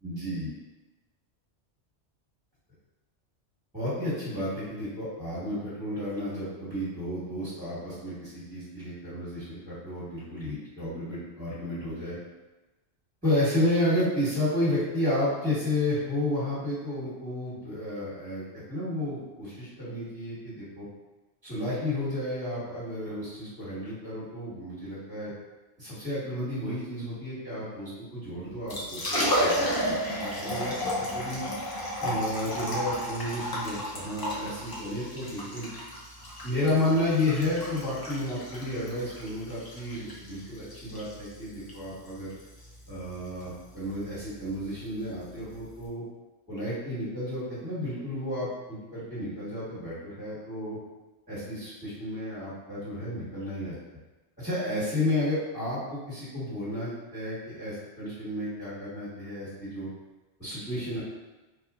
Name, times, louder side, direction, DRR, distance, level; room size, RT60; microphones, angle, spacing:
voice 1, 0.0-0.6 3.7-12.2 13.2-20.9 21.4-25.3 25.8-29.0 29.4-30.8 31.1-31.4 32.0-35.7 36.4-42.3 42.9-46.0 46.5-50.8 51.3-53.7 54.4-59.9 60.4-61.0, left 1 dB, 5° right, -14 dB, 1.3 m, -32 dB
Liquid, 28.5-45.9, equal, 30° left, 0.5 m, -33 dB
4.2 x 2.4 x 2.4 m, 1.1 s
omnidirectional pair, 1.1 m